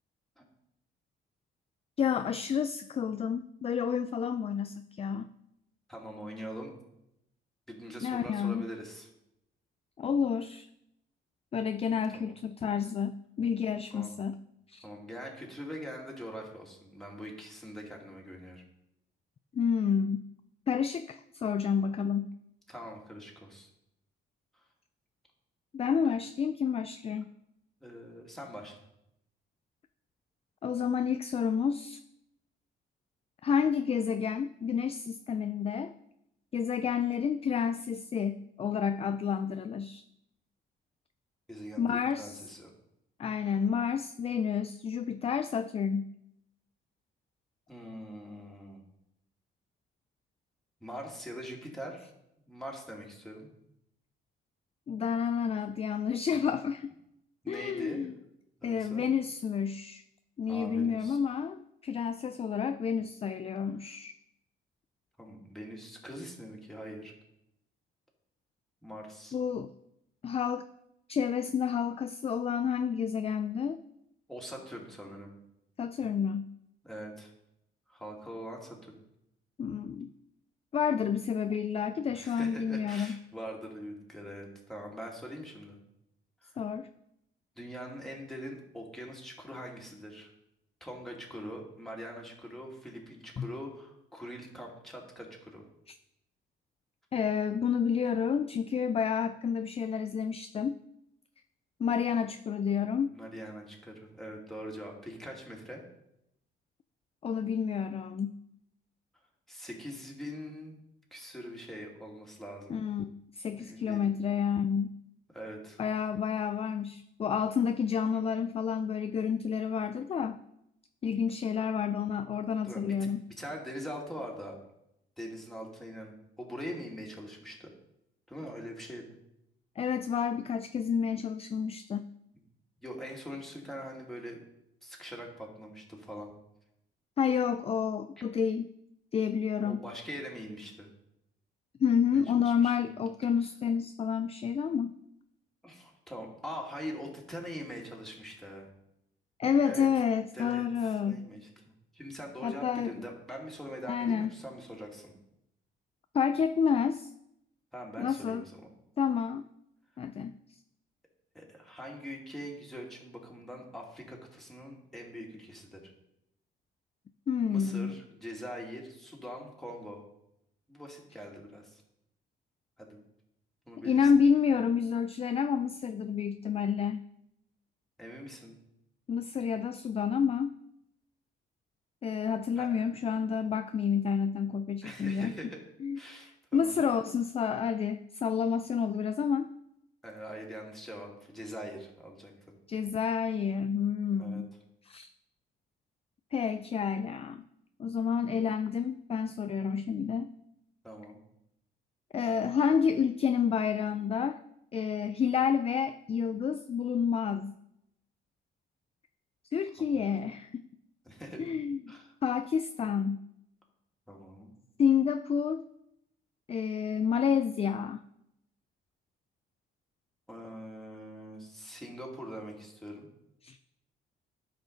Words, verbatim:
Ya aşırı sıkıldım. Böyle oyun falan mı oynasak ya? Tamam oynayalım. Birbirimize Ne sorular oynayalım? sorabiliriz. Olur. Böyle genel Tamam. kültür tarzı, bilgi Tamam. yarışması. Tamam. Genel kültür ve genelde coğrafya olsun. Ben bu ikisinde kendime güveniyorum. Hmm. Karışık soracağım bakalım. Tamam, karışık olsun. Ben mi başlayayım, kim başlıyor? Ee, sen başla. O zaman ilk sorumuz, hangi gezegen Güneş sisteminde gezegenlerin prensesi olarak adlandırılır? Gezegenlerin Mars, prensesi. aynen Mars, Venüs, Jüpiter, Satürn. Hmm. Mars ya da Jüpiter. Mars demek istiyorum. Dananana yanlış cevap. Neydi? Ee, Hangisi o? Venüs'müş. Niye Aa, bilmiyorum Venüs. ama prenses olarak Venüs sayılıyormuş. Tamam. Venüs kız ismi mi ki? Hayır. Mars. Bu halk çevresinde halkası olan hangi gezegendi? O Satürn sanırım. Satürn mü? Evet. Halkalı olan Satürn. Hmm. Vardır bir sebebi illaki de şu an bilmiyorum. Vardır büyükler, evet. Tamam, ben sorayım şimdi. Sor. Dünyanın en derin okyanus çukuru hangisidir? Tonga çukuru, Mariana çukuru, Filipin çukuru, Kuril-Kamçatka çukuru. Ee, bunu biliyorum çünkü bayağı hakkında bir şeyler izlemiştim. Mariana Çukuru diyorum. Mariana çukuru. Evet, doğru cevap. Peki kaç metre? Onu bilmiyorum. sekiz bin küsür bir şey olması lazım. Hmm, sekiz Emin değilim. kilometre yani. Evet. Baya baya varmış. Bu altındaki canlıların falan böyle görüntüleri vardı da ilginç şeyler vardı ona oradan Değil mi? Bir, t- hatırlıyorum. bir tane denizaltı vardı. Denizin altına inen. O buraya mı inmeye çalışmıştı? Değil mi? Öyle bir şey. Evet var birkaç kez inmeye çalışılmıştı. Yok, en sonuncusu bir tane hani böyle sıkışarak patlamıştı falan. Ha yok o bu değil O diyebiliyorum. başka yere mi inmişti? Hı hı, En o sonuncusu. normal okyanus deniz falan bir şeydi ama. Tamam. Aa, hayır, o Titan'a inmeye çalışmıştı. Evet Evet. evet Evet. doğru. Neymiş? Şimdi sen doğru cevap Hatta biliyorsun. De- Ben mi sormaya devam edeyim yoksa aynen sen mi soracaksın? fark etmez. Tamam, ben sorayım o Nasıl? zaman. Tamam. Hadi. E, hangi ülke yüz ölçüm bakımından Afrika kıtasının en büyük ülkesidir? Hmm. Mısır, Cezayir, Sudan, Kongo. Bu basit geldi biraz. Hadi, bunu İnan bilirsin. bilmiyorum yüz ölçülerini ama Mısır'dır büyük ihtimalle. Emin misin? Mısır ya da Sudan ama e, hatırlamıyorum. Ha. Şu anda bakmayayım internetten kopya çekince. Mısır Tamam. olsun sa hadi. Sallamasyon oldu biraz ama. E, hayır, yanlış cevap. Cezayir alacaktın. Cezayir. Hmm. Evet. Pekala. O zaman elendim. Ben soruyorum şimdi. Tamam. E, hangi ülkenin bayrağında e, hilal ve yıldız bulunmaz? Tamam. Türkiye, Pakistan, Tamam. Singapur, e, Malezya. Ee, Singapur demek istiyorum.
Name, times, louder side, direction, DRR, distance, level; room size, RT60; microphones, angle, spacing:
voice 1, 2.0-5.3 8.0-8.6 10.0-10.7 11.5-14.4 14.7-14.9 19.5-20.3 20.7-22.3 25.7-27.3 30.6-32.0 33.4-35.9 36.5-40.0 41.8-42.4 43.2-46.1 54.9-56.9 57.5-58.1 58.6-60.0 60.4-64.1 69.3-69.7 70.2-70.7 71.1-73.8 75.8-76.5 79.6-80.1 80.7-83.1 86.6-86.9 93.4-93.5 97.1-100.8 101.8-103.1 107.2-108.3 112.7-115.0 115.8-120.4 121.0-123.2 129.8-132.0 137.2-138.7 139.1-139.8 141.8-145.0 149.4-151.3 152.4-153.0 153.9-154.3 156.1-157.1 158.0-158.4 159.0-159.5 160.0-160.3 167.3-168.0 173.8-177.0 179.1-180.6 182.0-185.3 185.8-186.0 186.5-189.5 192.7-194.5 194.9-195.1 196.3-197.4 197.8-200.3 202.1-204.4 204.7-207.5 209.5-210.6 211.4-211.8 212.2-213.2 214.8-215.6 216.5-218.0 223.4-223.6, left 7 dB, 30° left, 11 dB, 0.3 m, -30 dB
voice 2, 5.9-6.7 7.7-9.1 12.1-12.3 13.9-14.2 14.8-18.6 22.7-23.7 24.5-24.6 27.8-28.8 41.5-42.7 47.7-48.8 50.8-52.1 52.5-53.5 57.4-58.1 58.6-59.0 60.5-61.2 65.2-67.1 68.8-69.4 74.3-75.3 76.8-77.3 77.9-78.9 82.1-85.8 86.4-86.6 87.6-90.3 90.8-95.6 103.1-105.8 109.5-110.8 111.1-112.8 113.6-114.1 115.3-115.8 122.6-122.9 123.3-124.6 125.2-127.7 128.3-129.2 132.8-134.4 134.8-136.3 139.7-140.9 142.0-143.0 145.6-148.7 149.6-149.9 150.3-155.1 157.7-158.5 161.3-165.9 167.5-170.0 170.7-171.8 172.8-173.0 173.7-174.1 178.0-178.6 182.6-182.9 184.8-185.6 186.0-186.8 190.0-192.5 194.2-194.4 200.8-201.2 209.8-210.2 211.0-211.5 211.9-212.1 214.1-214.5 220.3-223.1, equal, ahead, -1 dB, 2.3 m, -43 dB
12.0 x 5.1 x 4.0 m, 0.80 s
cardioid pair, 90°, 20 cm